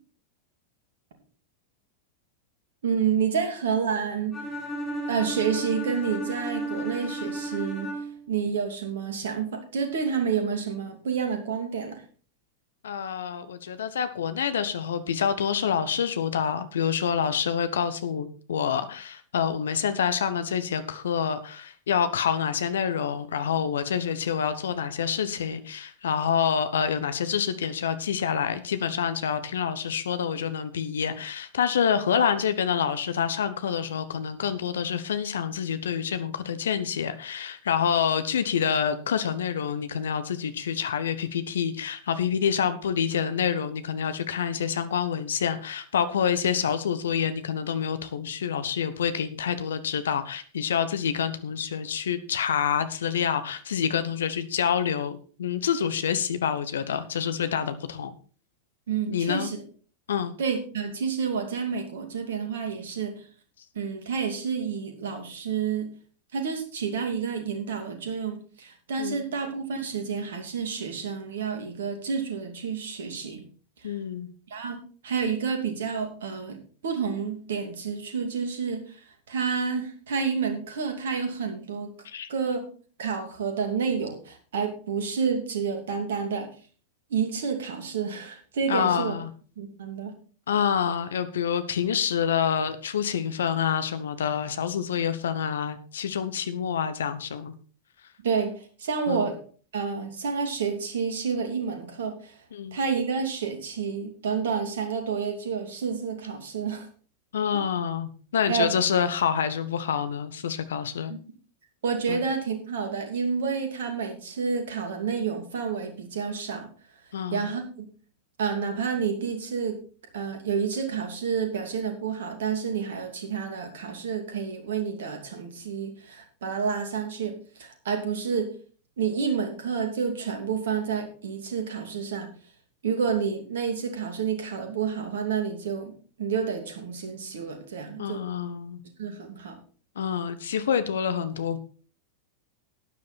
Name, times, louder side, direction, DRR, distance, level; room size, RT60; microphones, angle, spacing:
voice 1, 2.8-4.4 5.1-7.9 8.3-12.0 58.9-59.6 60.4-63.2 63.7-65.9 66.3-73.4 73.8-73.9 74.5-74.8 75.0-76.6 76.8-79.0 79.3-81.9 82.3-82.6 83.0-86.5 87.1-89.2 89.6-90.1 98.2-99.4 99.7-102.4 102.7-106.9 107.5-107.6 108.5-108.7 111.1-111.2 111.8-116.7 117.3-117.9 118.4-119.8 120.1-128.5 129.0-132.3 132.8-135.9 136.2-138.2 139.0-139.5, right 6 dB, 60° right, 6 dB, 2.7 m, -29 dB
Bowed string instrument, 4.3-8.3, right 1 dB, 15° left, 4.1 m, -33 dB
voice 2, 12.8-58.1 59.1-59.5 60.1-60.3 69.0-69.2 73.8-74.3 82.0-82.3 88.7-89.3 90.5-97.5 99.1-99.3 102.5-102.8 107.3-111.1 112.1-112.2 117.1-117.4 138.0-138.8 140.0-141.6, left 8 dB, 65° left, 11 dB, 1.0 m, -27 dB
12.5 x 9.6 x 4.2 m, 0.41 s
figure-of-eight pair, 90°, 0 cm